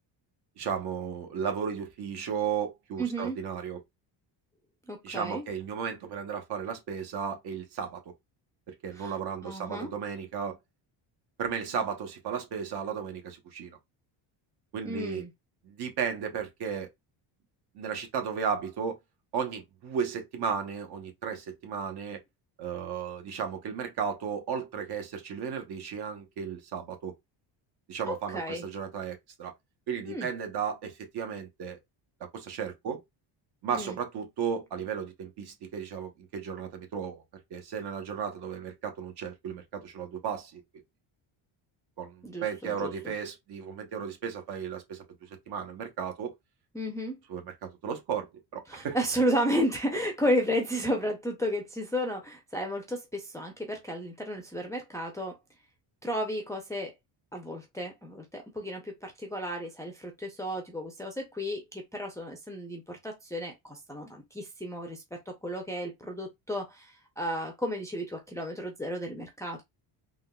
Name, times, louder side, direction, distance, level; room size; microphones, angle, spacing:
voice 1, 0.6-3.8 5.0-8.0 8.7-10.6 11.4-13.8 14.7-15.2 15.6-16.9 17.7-19.0 19.3-22.2 22.6-27.1 27.9-29.5 29.9-31.8 32.2-33.0 33.6-37.2 37.5-40.6 42.0-45.0 45.5-46.3 47.3-49.0, right 7 dB, 55° right, 1.0 m, -34 dB
voice 2, 3.0-3.4 4.9-5.4 9.0-9.1 9.4-9.9 14.8-15.3 28.1-28.6 30.0-30.3 33.7-34.0 42.2-43.1 46.7-47.2 48.7-55.3 56.0-56.9 57.3-69.6, equal, 5° left, 0.5 m, -33 dB
3.6 x 2.4 x 2.2 m
cardioid pair, 140°, 46 cm